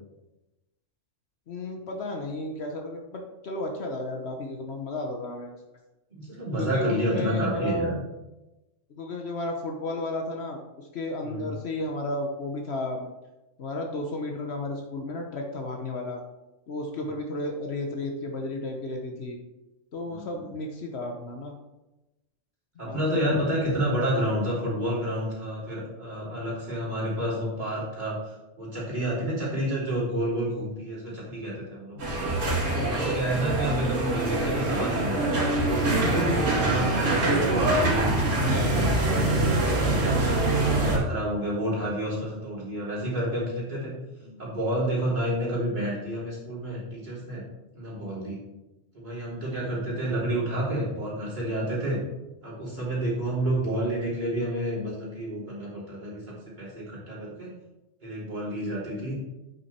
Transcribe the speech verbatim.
हम्म, पता नहीं कैसा था, बट चलो अच्छा था यार, काफी ज्यादा मजा आता था हमें इसमें। चलो मजा क्योंकि कर लिया, उतना उसमें काफी है यार। अ, क्योंकि जो हमारा फुटबॉल वाला था ना, उसके अंदर हम्म। से ही हमारा वो भी था, हमारा दो सौ मीटर का हमारे स्कूल में ना ट्रैक था भागने वाला। वो उसके ऊपर भी थोड़े रेत रेत के बजरी टाइप की रहती थी, तो वो सब हाँ। मिक्स ही था अपना ना। अपना तो यार पता है कितना बड़ा ग्राउंड था, फुटबॉल ग्राउंड था, फिर अ, अलग से हमारे पास वो पार्क था। वो चक्री आती ना, चक्री जो जो गोल गोल घूमती है, उसको चक्री कहते थे हम लोग। तो वो क्या है ना कि हमें लोगों को एक जगह जमा कर देते थे, तो हमारा बैलेंस नहीं होता था। तो कभी कभी क्या होता था कि वो पत्थर खराब हो गया, वो उठा लिया, उसमें से तोड़ लिया, वैसे ही करके हम खेलते थे। अब बॉल देखो ना, इनने कभी बैट दिया हमें स्कूल में टीचर्स ने, ना बॉल दी। तो भाई हम तो क्या करते थे, लकड़ी उठा के बॉल घर से ले आते थे। अब उस समय देखो, हम लोग बॉल लेने के लिए भी हमें मतलब कि वो करना पड़ता था कि सबसे पैसे इकट्ठा करके फिर एक बॉल ली जाती थी।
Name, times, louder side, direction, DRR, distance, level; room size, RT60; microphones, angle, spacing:
voice 1, 1.5-5.6 6.6-7.9 8.9-13.0 13.6-16.2 16.7-19.4 19.9-21.5 22.8-23.0 31.9-32.1 32.7-33.4 36.7-37.2 44.2-44.4 53.1-53.4, left 2 dB, 60° left, 2 dB, 1.1 m, -33 dB
voice 2, 6.2-8.0 11.2-11.5 20.1-20.5 22.8-32.0 32.7-35.4 35.9-38.1 38.5-43.9 44.4-47.4 47.7-48.4 48.9-52.0 52.4-57.5 58.0-59.2, right 1 dB, 35° right, -8 dB, 3.6 m, -30 dB
sound 1, 32.0-41.0, right 2 dB, 80° right, 2.8 m, -24 dB
8.7 x 6.2 x 4.2 m, 1.0 s
omnidirectional pair, 1.3 m